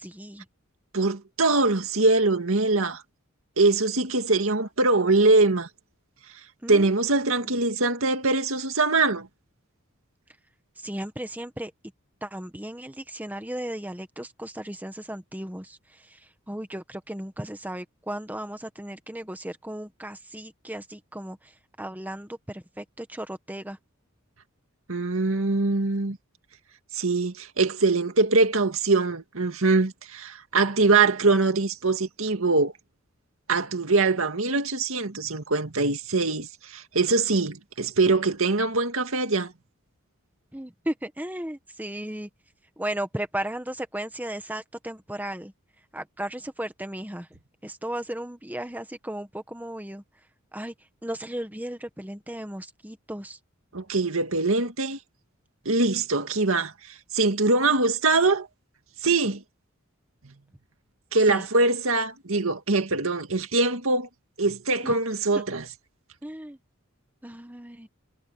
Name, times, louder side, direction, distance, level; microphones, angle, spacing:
voice 1, 0.0-0.4 6.6-6.9 7.4-7.6 10.8-11.7 12.2-23.8 40.5-42.3 42.8-45.5 45.9-47.3 47.6-50.0 50.5-50.7 51.0-53.4 61.3-61.4 64.8-64.9 65.4-65.5 66.2-66.6 67.2-67.9, right 1 dB, 10° right, 1.4 m, -35 dB
voice 2, 0.9-3.0 3.6-5.7 6.7-9.3 24.9-26.2 26.9-32.7 33.5-39.5 53.7-55.0 55.7-58.5 59.0-59.4 61.1-64.1 64.4-65.7, right 3 dB, 80° right, 2.1 m, -23 dB
head